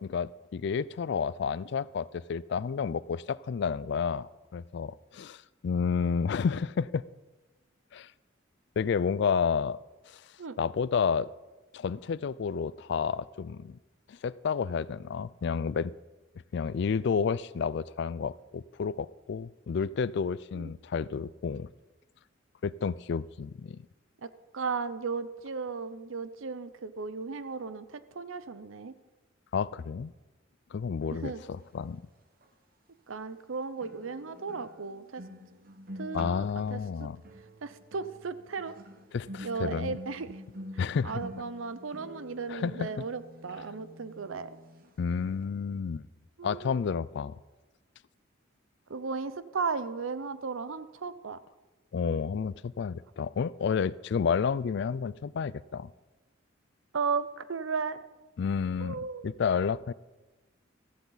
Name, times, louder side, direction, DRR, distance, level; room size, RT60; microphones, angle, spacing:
voice 1, 0.0-7.0 7.9-8.1 8.8-9.8 10.1-10.2 10.6-11.3 11.7-13.8 14.1-16.0 16.5-21.7 22.6-23.8 29.5-30.1 30.7-32.0 36.1-37.2 39.1-40.0 40.8-41.2 42.5-43.1 45.0-46.1 46.4-47.3 51.9-55.9 58.4-59.9, left 6 dB, 60° left, 19 dB, 0.3 m, -30 dB
voice 2, 24.2-28.9 31.1-31.4 33.1-35.2 36.0-37.1 37.6-38.8 39.4-40.4 41.0-44.5 46.4-46.8 48.9-51.4 56.9-58.1 58.8-59.3, right 5 dB, 85° right, 14 dB, 0.7 m, -35 dB
sound 1, 32.4-32.5 33.8-44.9 45.2-45.4, left 1 dB, 45° right, 1.1 m, -47 dB
15.0 x 14.5 x 4.0 m, 1.1 s
head